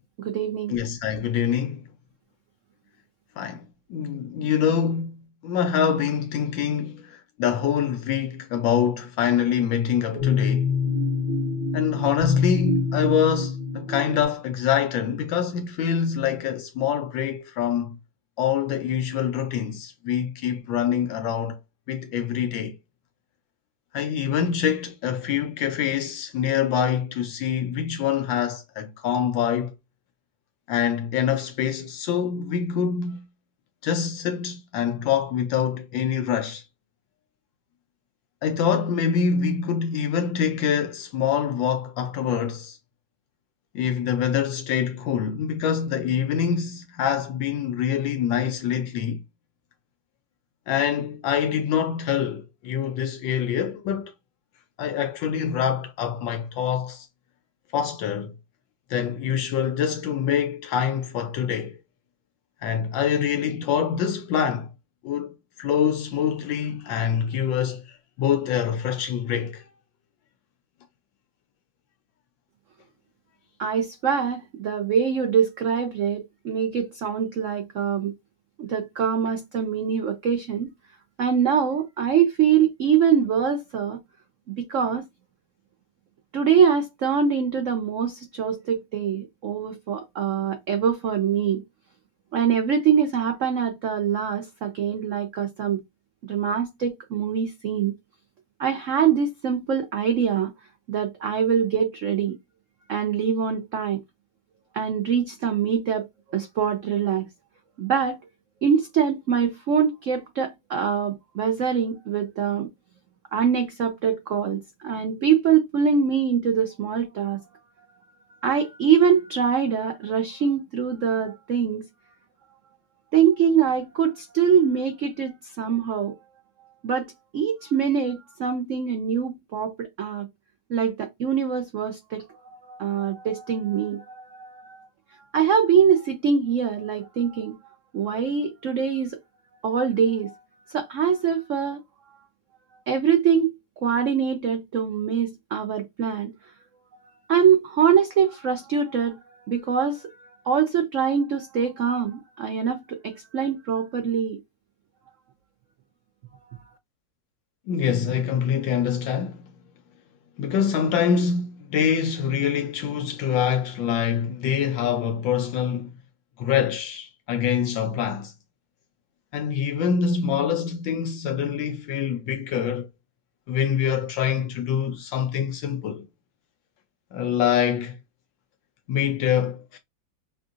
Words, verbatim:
Good evening. Yes, hi, good evening. Fine. Mm, You know, I have been thinking the whole week about finally meeting up today. And honestly, I was kind of excited because it feels like a small break from all the usual routines we keep running around with every day. I even checked a few cafes nearby to see which one has a calm vibe and enough space so we could just sit and talk without any rush. I thought maybe we could even take a small walk afterwards if the weather stayed cool because the evenings has been really nice lately, and I did not tell you this earlier, but I actually wrapped up my thoughts faster than usual just to make time for today. And I really thought this plan would flow smoothly and give us both a refreshing break. I swear the way you described it make it sound like um, the calmest mini vacation. And now I feel even worse uh, because today has turned into the most chaotic day over for uh, ever for me. And everything has happened at the last second like uh, some dramatic movie scene. I had this simple idea that I will get ready and leave on time and reach the meetup spot relaxed. But instead, my phone kept uh, buzzing with um, unaccepted calls and people pulling me into the small task. I even tried uh, rushing through the things, thinking I could still make it it somehow. But each minute, something new popped up, like the universe was te- uh, testing me. I have been sitting here, like thinking, why today is all days? So, as if uh, everything coordinated to miss our plan. I'm honestly frustrated because also trying to stay calm uh, enough to explain properly. Yes, I completely understand. Because sometimes days really choose to act like they have a personal grudge against our plans. And even the smallest things suddenly feel bigger when we are trying to do something simple, like meet up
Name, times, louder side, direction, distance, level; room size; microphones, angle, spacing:
voice 1, 0.2-0.8 73.6-78.1 78.6-80.7 81.2-84.0 84.6-85.0 86.3-91.6 92.3-95.8 96.2-97.9 98.6-100.5 100.9-102.3 102.9-104.0 104.7-106.1 106.3-107.3 107.8-108.2 108.6-112.7 113.3-117.4 118.4-121.9 123.1-126.1 126.8-130.3 130.7-132.2 132.7-134.9 135.3-137.6 137.9-139.2 139.6-140.4 140.7-141.8 142.9-146.3 147.3-149.2 149.5-154.4, right 7 dB, 80° right, 0.7 m, -23 dB
voice 2, 0.7-1.8 3.4-10.7 11.7-18.0 18.4-21.6 21.9-22.7 23.9-29.7 30.7-33.2 33.8-36.6 38.4-42.8 43.7-49.2 50.7-54.1 54.8-57.1 57.7-58.3 58.9-61.8 62.6-64.7 65.0-69.6 157.7-159.5 160.4-165.9 166.4-168.3 169.3-172.9 173.5-176.1 177.1-178.0 178.9-179.8, left 8 dB, 80° left, 1.3 m, -25 dB
sound 1, 10.1-14.2, left 5 dB, 35° left, 0.9 m, -25 dB
6.3 x 2.6 x 2.4 m
omnidirectional pair, 2.1 m